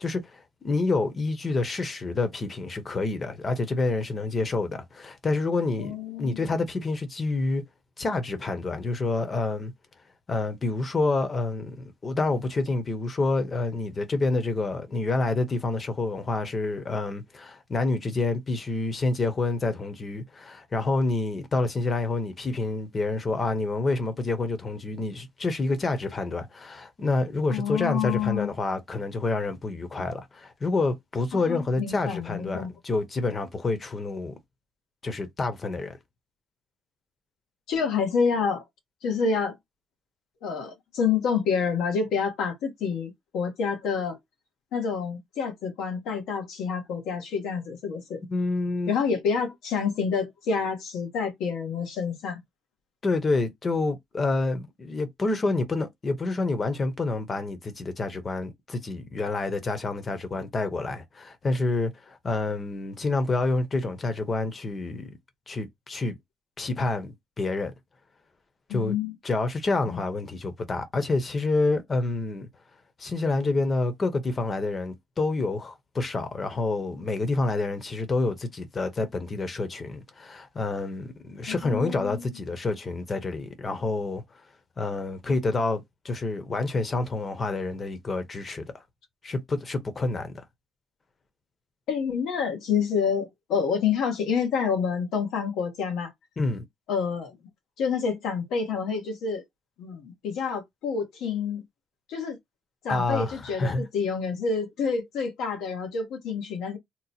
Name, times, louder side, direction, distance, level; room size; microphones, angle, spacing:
voice 1, 0.0-7.6 8.0-9.7 10.3-34.3 35.0-36.0 48.3-48.9 53.0-65.1 65.5-66.2 66.6-67.7 68.7-68.9 69.2-72.5 73.0-84.2 84.8-88.7 89.2-90.4 96.4-96.6 102.9-103.8, left 3 dB, 35° left, 0.9 m, -28 dB
voice 2, 5.8-6.5 27.5-28.5 31.3-32.7 37.7-38.6 39.0-39.5 40.4-44.2 44.7-48.2 48.9-52.4 68.7-69.2 69.9-70.0 81.5-82.4 91.9-96.1 96.9-97.4 97.8-99.4 99.8-101.6 102.1-102.4 102.8-106.8, left 6 dB, 85° left, 1.1 m, -28 dB
3.0 x 2.0 x 4.1 m
cardioid pair, 90°, 0 cm